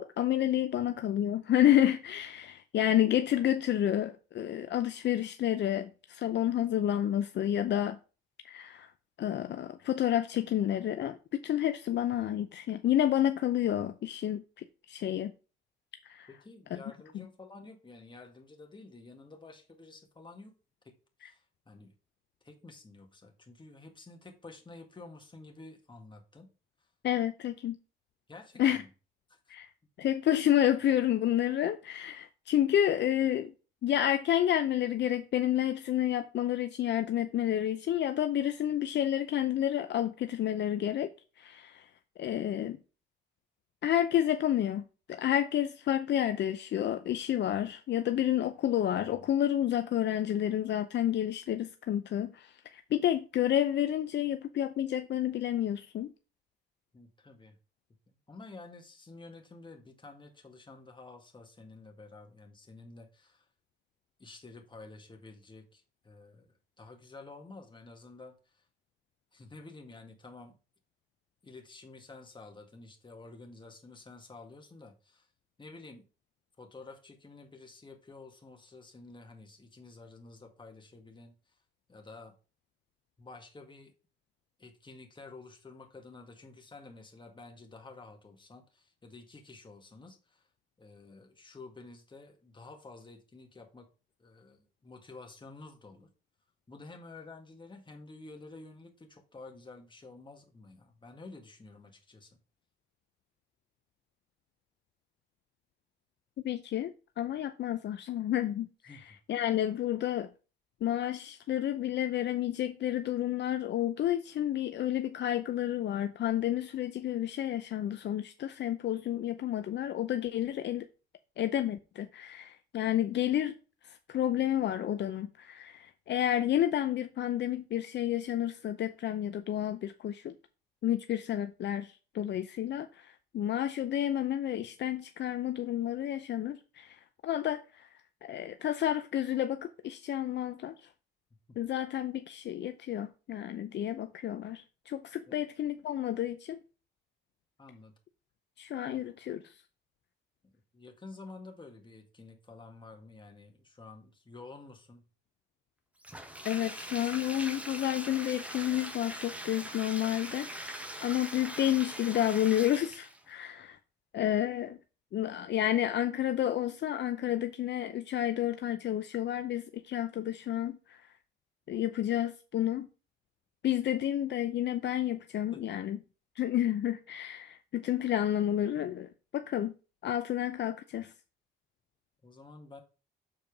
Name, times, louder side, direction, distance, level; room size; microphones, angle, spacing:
voice 1, 0.0-8.0 8.4-8.9 9.2-11.2 11.4-14.4 14.9-15.3 16.0-16.3 27.0-27.8 28.6-28.8 29.5-29.7 30.0-33.5 33.8-41.1 41.4-41.8 42.2-42.8 43.8-44.8 45.1-56.1 106.4-109.0 109.3-110.3 110.8-120.9 121.4-123.6 123.9-130.3 130.8-137.0 137.2-137.9 138.3-140.7 141.6-146.6 148.6-149.4 156.4-163.8 164.1-164.8 165.1-171.0 171.7-172.9 173.6-176.0 176.4-179.7 180.0-181.1, left 11 dB, 60° left, 0.6 m, -30 dB
voice 2, 16.3-20.6 20.8-21.0 21.2-21.9 22.4-26.5 28.3-28.9 29.3-29.5 56.9-57.6 58.1-63.5 64.2-68.7 69.3-70.6 71.4-75.3 75.6-76.1 76.6-81.6 81.9-82.3 83.2-83.9 84.6-90.5 90.8-93.9 94.2-96.1 96.7-102.4 108.9-109.2 145.3-145.4 147.6-147.9 148.9-149.1 150.4-155.0 175.5-175.7 182.2-182.8, left 3 dB, 25° left, 2.1 m, -51 dB
Bathtub (filling or washing), 156.0-163.3, right 1 dB, 5° right, 1.1 m, -42 dB
7.1 x 4.3 x 4.9 m
cardioid pair, 90°, 20 cm